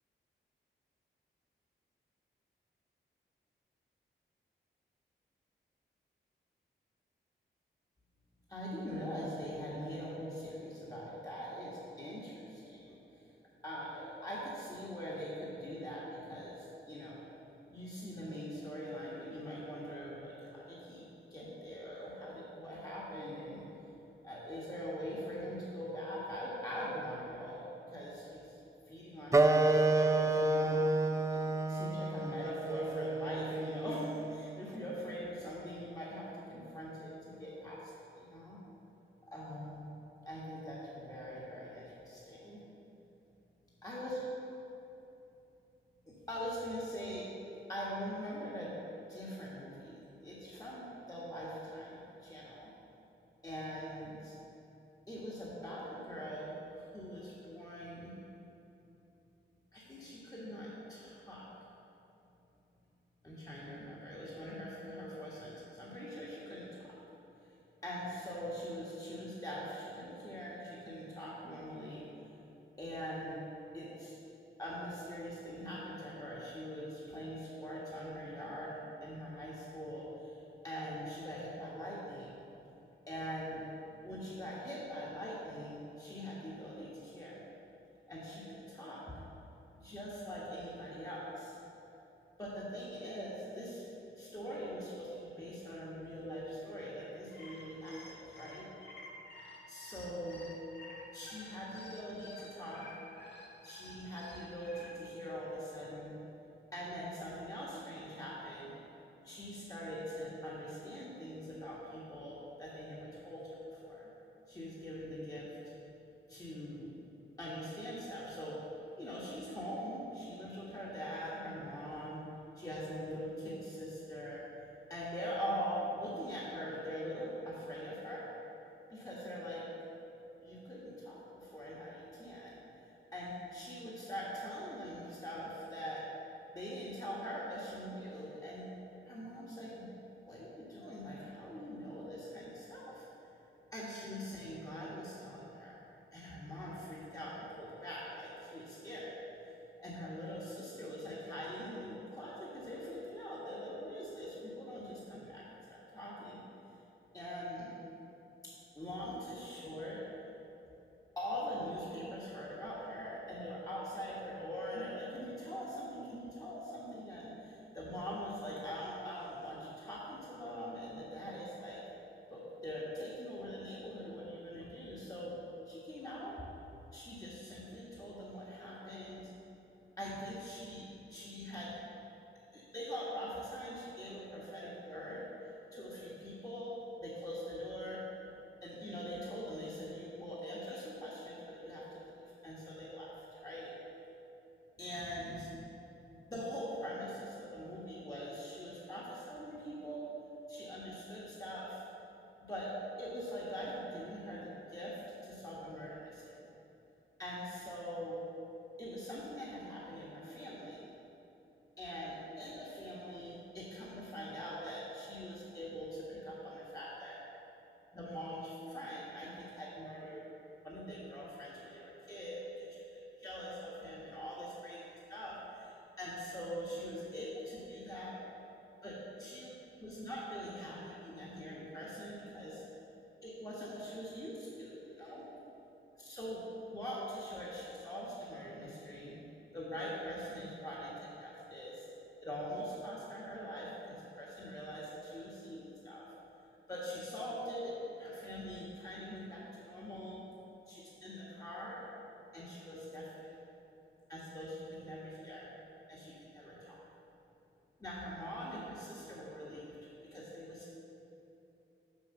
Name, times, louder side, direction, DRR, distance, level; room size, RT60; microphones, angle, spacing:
voice 1, 8.5-13.0 13.6-17.2 17.7-23.7 24.2-30.7 31.3-31.4 31.7-38.6 39.2-39.9 40.2-42.6 43.8-44.2 46.1-47.3 47.7-48.7 49.1-52.7 53.4-54.4 55.1-58.2 59.7-61.5 63.2-67.0 67.8-72.0 72.8-73.4 73.7-74.1 74.6-82.3 83.1-83.7 84.0-87.4 88.1-89.2 89.8-91.6 92.4-98.7 99.7-100.5 101.1-102.9 103.6-106.1 106.7-108.7 109.2-114.1 114.5-115.6 116.3-116.9 117.4-118.6 119.0-122.2 122.5-124.4 124.9-128.3 128.9-129.6 130.4-132.6 133.1-136.1 136.5-138.7 139.0-139.9 140.3-143.0 143.7-145.8 146.1-149.2 149.8-156.4 156.7-156.8 157.1-157.7 158.7-160.0 161.1-171.8 172.3-175.3 175.7-176.5 176.9-179.3 180.0-181.7 182.5-185.2 185.7-186.7 187.0-188.0 188.6-192.0 192.4-193.7 194.8-195.6 196.3-200.1 200.5-201.8 202.4-202.7 203.0-206.4 207.2-208.2 208.8-210.9 211.8-217.2 217.9-220.2 220.6-222.8 223.2-224.8 225.1-228.2 228.8-229.5 229.8-232.6 233.2-235.2 236.0-236.4 236.7-239.2 239.5-240.9 241.2-241.9 242.2-246.1 246.7-247.7 248.0-250.2 250.7-251.8 252.3-253.4 254.1-255.5 255.9-256.8 257.8-259.8 260.1-260.7, equal, 20° left, -7 dB, 1.5 m, -43 dB
Wind instrument woodwind instrument, 29.3-34.4, right 2 dB, 15° right, 0.5 m, -30 dB
sound 1, 97.1-104.9, left 2 dB, 60° left, 1.3 m, -52 dB
6.5 x 4.7 x 6.7 m, 2.9 s
cardioid pair, 75°, 20 cm